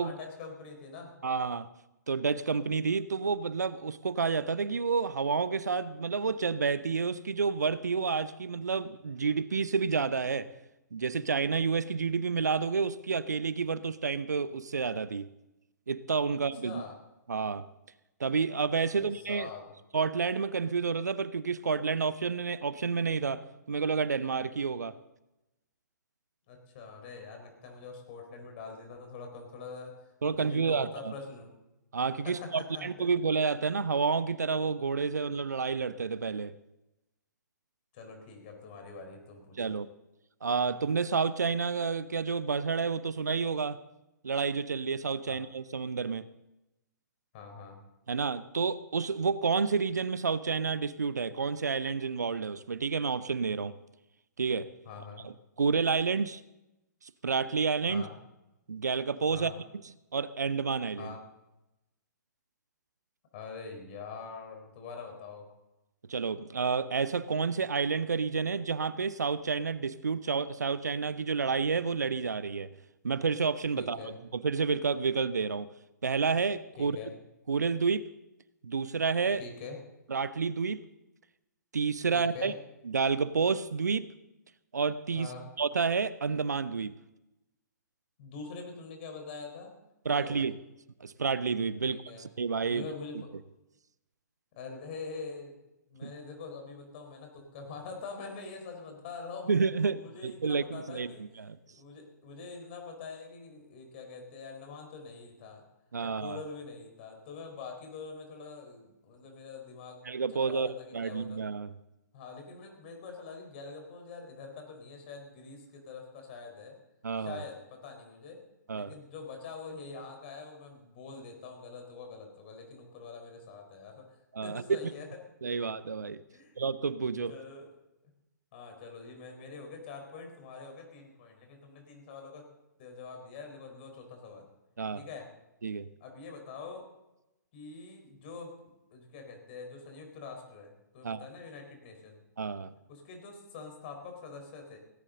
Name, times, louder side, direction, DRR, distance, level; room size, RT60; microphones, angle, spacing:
voice 1, 0.0-1.2 16.6-16.9 18.9-19.7 26.5-30.0 30.2-31.5 32.2-33.1 37.9-39.7 45.3-45.4 47.3-47.8 54.9-55.3 57.9-58.2 59.3-59.6 61.0-61.2 63.3-65.5 73.8-74.2 76.8-77.1 79.4-79.8 82.1-82.6 85.1-85.5 88.2-89.8 90.1-90.4 91.8-92.3 92.6-93.2 94.6-95.6 95.9-99.6 100.0-101.2 101.7-105.7 106.0-110.1 110.4-111.4 112.1-116.8 117.2-118.4 118.7-124.1 124.4-125.1 126.3-126.6 127.3-127.7 128.0-128.1 128.5-132.5 132.8-134.5 134.9-135.3 136.0-136.9 137.5-142.2 142.9-144.8, left 4 dB, 35° left, 3 dB, 4.2 m, -44 dB
voice 2, 1.2-1.7 2.1-10.5 10.9-15.3 15.9-16.8 17.3-17.7 18.2-19.5 19.9-25.0 30.2-31.1 31.9-36.5 39.6-39.9 40.4-43.8 44.2-46.2 48.1-53.8 54.4-54.7 55.2-55.3 55.6-56.4 57.2-58.1 58.7-59.5 60.1-61.1 66.1-72.7 73.0-74.0 74.3-75.7 76.0-77.0 77.5-78.1 78.6-79.4 80.1-80.8 81.7-82.5 82.8-84.1 84.7-87.0 90.0-90.6 91.0-92.8 96.0-96.1 99.5-101.1 101.4-101.6 105.9-106.4 110.0-111.7 117.0-117.4 118.7-118.9 124.3-124.6 125.4-126.2 126.6-127.3 134.8-135.0 135.6-135.9 141.0-141.3 142.4-142.7, right 5 dB, 65° right, 16 dB, 0.7 m, -30 dB
17.5 x 16.5 x 3.9 m, 0.93 s
figure-of-eight pair, 120°, 10 cm